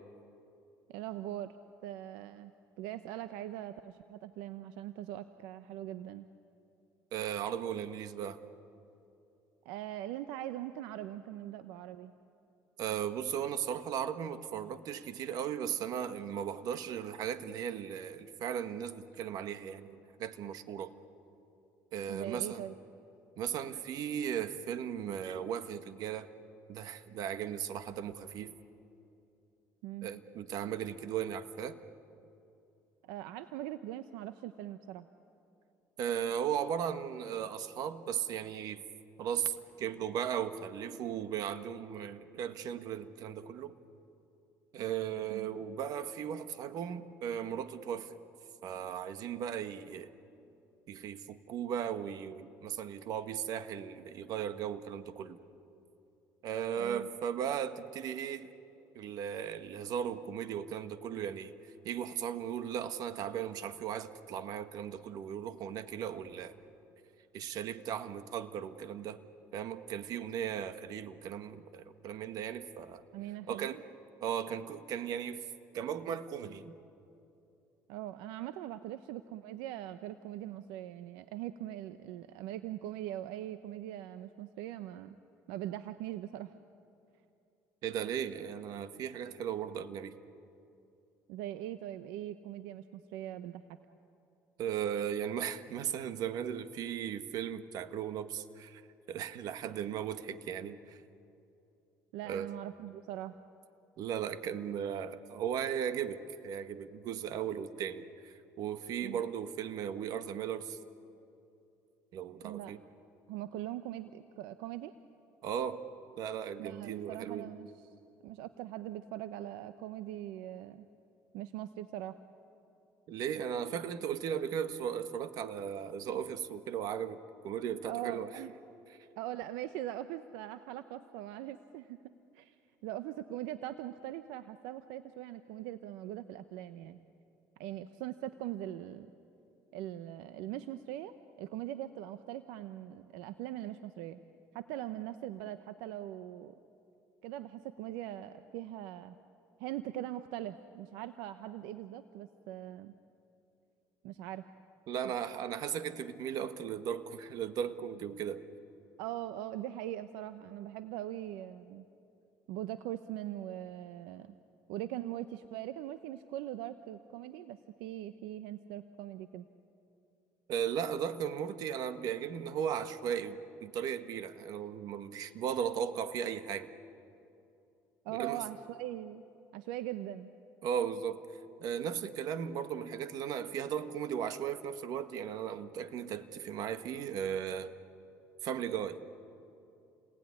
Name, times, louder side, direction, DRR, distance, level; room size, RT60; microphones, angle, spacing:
voice 1, 0.9-1.6 1.8-2.5 2.8-6.3 9.6-12.1 22.1-22.7 29.8-30.1 33.0-35.1 45.3-45.5 56.8-57.1 73.1-73.8 77.9-85.2 85.5-86.5 91.3-93.8 102.1-103.4 109.0-109.2 112.4-112.8 113.3-114.9 116.6-117.9 118.2-120.9 121.3-122.2 127.9-128.6 129.2-132.0 132.3-132.5 132.8-137.0 137.6-139.1 139.7-141.1 141.4-144.2 144.5-146.5 147.2-149.2 149.6-152.9 154.0-154.4 155.0-155.1 159.0-161.8 162.5-164.3 164.7-169.5 178.0-179.2 179.5-180.3, right 13 dB, 85° right, 11 dB, 0.8 m, -41 dB
voice 2, 7.1-8.4 12.8-20.9 21.9-22.6 23.4-26.3 26.7-28.5 30.0-31.8 36.0-38.8 39.2-43.8 44.7-48.2 48.6-50.1 50.9-55.4 56.4-58.5 58.9-66.5 67.3-69.2 69.5-73.0 73.5-73.8 74.2-75.5 75.7-76.7 87.8-90.2 94.6-98.8 99.1-101.0 102.2-102.5 104.0-110.8 112.1-112.8 115.4-115.8 116.2-117.5 123.1-128.3 128.9-129.0 154.9-158.4 170.5-176.7 178.1-178.4 180.6-181.2 181.6-187.7 188.4-189.0, right 9 dB, 65° right, 10 dB, 1.6 m, -37 dB
29.5 x 20.0 x 9.8 m, 2.7 s
supercardioid pair, 100°, 7 cm